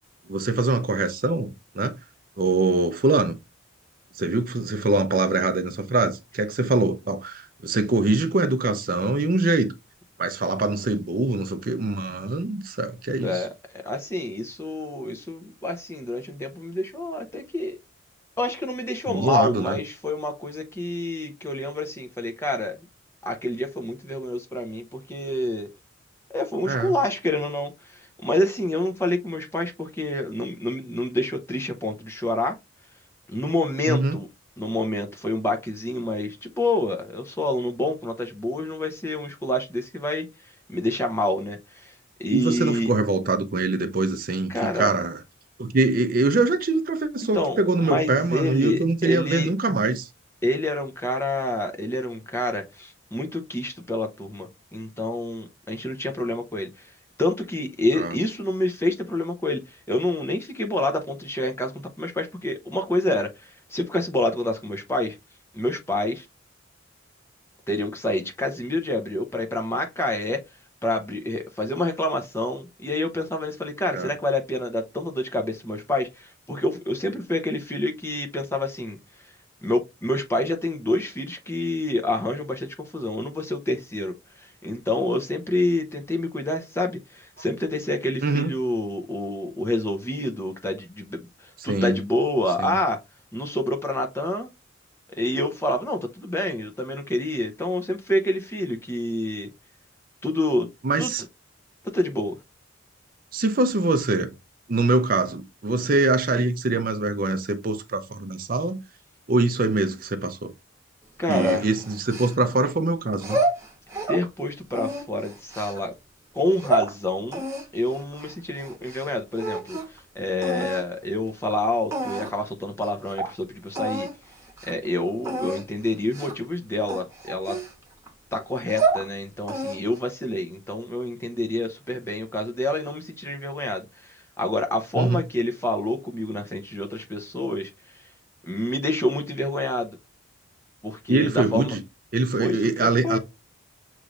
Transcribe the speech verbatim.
você fazer uma correção, né? Ô, fulano, você viu que você falou uma palavra errada aí na sua frase? O que é que você falou? Tal. Você corrige com educação e um jeito. Mas falar para não ser burro, não sei o quê, mano do céu, que é isso? É, assim, isso, isso, assim, durante um tempo me deixou até que. Eu acho que não me deixou mal, Zoado, né? mas foi uma coisa que, que eu lembro assim, falei, cara, aquele dia foi muito vergonhoso pra mim, porque é, foi um É, esculacho, querendo ou não. Mas assim, eu não falei com meus pais porque não, não, me- não me deixou triste a ponto de chorar. No uhum, momento, no momento foi um baquezinho, mas de boa, eu sou aluno bom, com notas boas, não vai ser um esculacho desse que vai me deixar mal, né? e você não ficou E, revoltado com ele depois, assim, que, cara, cara. Porque eu já, já tive professor que então, pegou no meu pé, mas mano, e eu que eu ele, não queria ver ele, nunca mais. ele era um cara, ele era um cara muito quisto pela turma. Então, a gente não tinha problema com ele. Tanto que e- Ah, isso não me fez ter problema com ele. Eu não nem fiquei bolado a ponto de chegar em casa e contar para meus pais, porque uma coisa era, se eu ficasse bolado e contasse com meus pais, meus pais teriam que sair de Casimiro de Abreu para ir para Macaé para fazer uma reclamação. E aí eu pensava nisso e falei, cara, será é, que vale a pena dar tanta dor de cabeça para meus pais? Porque eu, eu sempre fui aquele filho que pensava assim, meu- meus pais já têm dois filhos que arranjam bastante confusão. Eu não vou ser o terceiro. Então eu sempre tentei me cuidar, sabe? Sempre tentei ser aquele filho uhum, o, o resolvido, que tá de, de- tudo tá de sim, boa. sim, Ah, não sobrou para Natan. E eu falava, não, tá tudo bem, eu também não queria. Então eu sempre fui aquele filho que tudo, tudo, mas tudo tá de boa. se fosse você, no meu caso, você acharia que seria mais vergonha ser posto para fora da sala ou isso aí mesmo que você passou? E Cara, esse de ser posto para fora foi o meu caso, né? ser posto pra fora de sala com razão, eu não me sentiria envergonhado. Por exemplo, é, eu falar alto e acabar soltando palavrão e a pessoa pedir pra eu sair. É, eu, eu entenderia os motivos dela. Ela tá correta, né? Então, assim, eu vacilei. Então, eu entenderia super bem o caso dela e não me sentiria envergonhado. Agora, a forma Uhum. que ele falou comigo na frente de outras pessoas me deixou muito envergonhado. E Porque ele da foi forma. rude? Ele Foi, foi, foi, além, foi.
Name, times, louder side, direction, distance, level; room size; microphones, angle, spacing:
voice 1, 0.3-1.9 2.4-3.4 4.2-9.7 10.2-13.4 19.1-19.7 26.7-26.9 33.9-34.2 42.3-45.2 45.6-50.1 57.9-58.1 73.9-74.1 88.2-88.5 91.6-92.0 92.6-92.8 100.8-101.2 103.3-104.3 104.7-108.8 109.3-110.5 111.3-113.4 135.0-135.2 141.1-141.8 142.1-143.2, right 2 dB, 45° right, 0.5 m, -23 dB
voice 2, 13.2-17.8 18.4-22.8 23.2-25.7 26.3-32.6 33.3-34.3 34.6-40.3 40.7-41.9 42.2-42.9 44.5-44.9 47.2-49.5 50.4-56.9 57.2-65.2 65.5-66.3 67.7-70.4 70.8-79.0 79.6-93.0 93.3-94.5 95.1-99.5 100.2-100.7 101.0-101.1 101.8-102.4 111.2-111.7 114.0-115.9 116.3-117.4 117.7-124.1 124.7-127.6 128.3-137.7 138.5-140.0 140.8-141.8 142.4-143.2, left 1 dB, 15° left, 0.7 m, -27 dB
sound 1, 111.3-112.6 113.1-114.3 114.7-115.8 116.4-116.9 117.3-119.1 119.3-120.0 120.4-120.8 121.5-121.6 121.9-122.4 122.8-122.9 123.2-123.3 123.7-124.1 124.5-124.7 125.2-125.6 126.1-126.5 126.9-128.1 128.5-129.1 129.5-130.0, right 3 dB, 15° right, 1.2 m, -28 dB
6.5 x 3.1 x 2.5 m
head